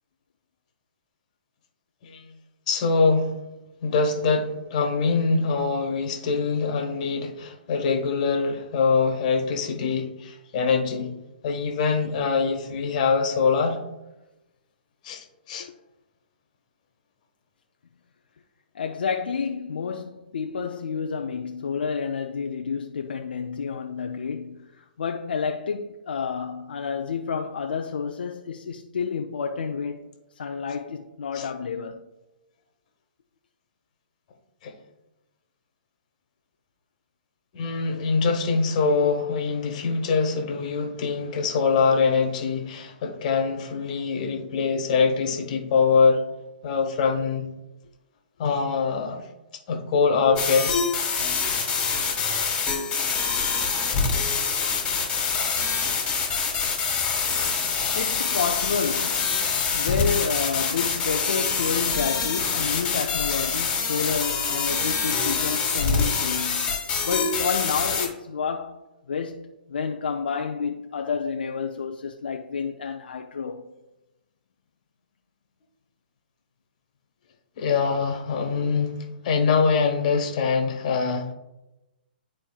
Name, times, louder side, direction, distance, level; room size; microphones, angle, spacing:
voice 1, 2.0-2.3 2.7-3.3 3.8-11.1 11.4-13.8 15.0-15.7 31.3-31.5 34.6-34.8 37.5-46.2 46.6-47.5 48.4-49.2 49.7-50.9 63.3-63.4 77.6-81.3, left 5 dB, 50° left, 1.3 m, -24 dB
voice 2, 18.7-30.1 30.3-32.0 57.9-59.3 59.7-66.8 67.0-68.8 69.1-73.7, left 6 dB, 75° left, 0.5 m, -30 dB
sound 1, 50.4-68.1, left 5 dB, 20° left, 1.6 m, -25 dB
11.5 x 4.3 x 2.3 m
hypercardioid pair, 130°, 5 cm